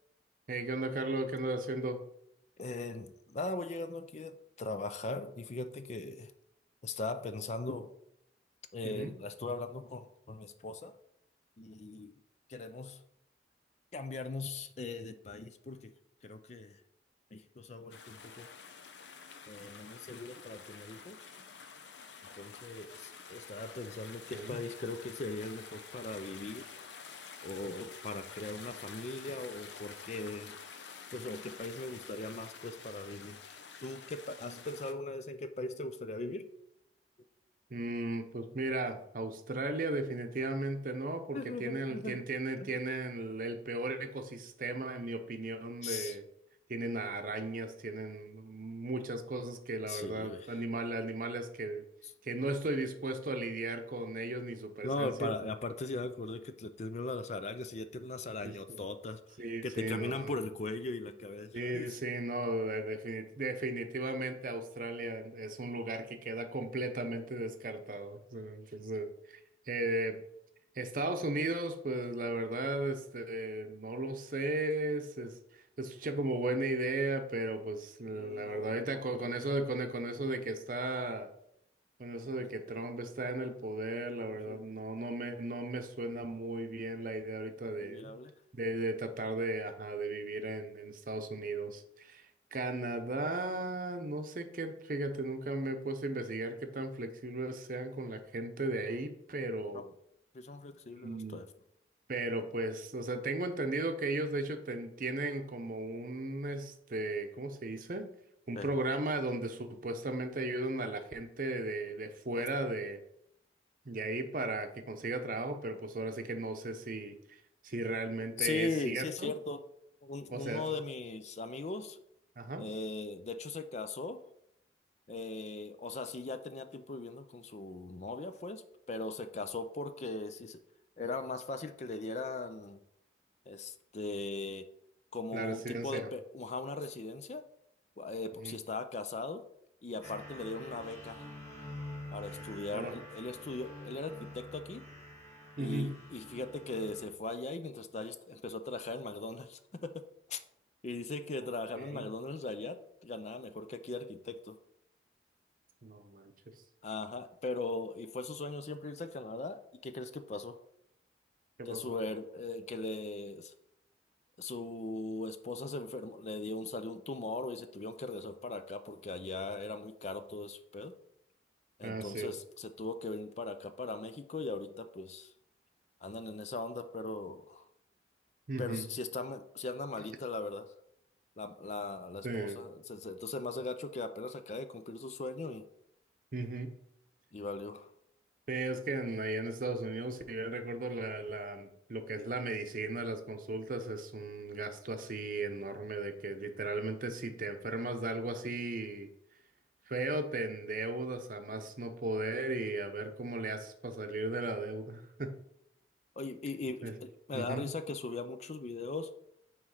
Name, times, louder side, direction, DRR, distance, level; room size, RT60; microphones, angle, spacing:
voice 1, 0.5-2.0 8.8-9.1 24.3-24.6 37.7-46.2 46.7-51.8 52.2-55.3 58.4-58.8 59.4-60.4 61.5-69.4 69.7-70.2 70.7-75.3 75.8-81.3 82.0-88.1 88.5-99.9 101.0-101.4 102.1-108.1 108.5-113.0 113.8-117.4 117.6-119.3 120.3-120.8 122.4-122.7 135.3-136.1 138.4-138.6 142.7-142.9 145.6-145.9 151.7-152.1 155.8-156.3 161.6-161.9 171.8-172.3 178.5-178.8 182.2-182.6 186.3-186.7 188.5-199.1 199.9-205.4 206.8-207.0 207.3-207.7, right 2 dB, 50° right, 7 dB, 0.7 m, -36 dB
voice 2, 2.6-6.3 6.8-7.9 8.7-10.9 11.6-12.1 12.5-13.0 13.9-15.9 16.2-16.8 17.3-18.5 19.4-21.3 22.4-26.7 27.4-30.6 31.1-33.4 33.8-36.5 41.3-42.2 42.6-42.7 45.8-46.2 49.9-50.6 54.8-59.2 59.6-61.9 78.1-79.3 82.2-82.3 84.3-84.6 87.8-88.3 99.7-99.8 100.3-101.5 108.6-108.7 112.4-112.5 118.4-119.6 120.0-122.0 122.6-124.2 125.1-128.6 128.9-130.6 131.0-132.8 133.5-134.7 135.1-137.4 138.0-139.4 139.8-141.4 142.1-144.8 145.6-150.0 150.3-150.4 150.8-154.6 156.8-160.6 161.7-163.5 164.4-170.9 171.8-175.3 176.0-177.6 178.6-180.7 181.4-185.6 187.3-187.9 206.2-209.1, left 3 dB, 40° left, 10 dB, 0.4 m, -39 dB
sound 1, 17.9-34.9, left 6 dB, 85° left, 0.7 m, -49 dB
kings and desperate men, 140.0-147.1, left 1 dB, 15° left, 2.2 m, -47 dB
9.3 x 3.2 x 4.8 m, 0.76 s
head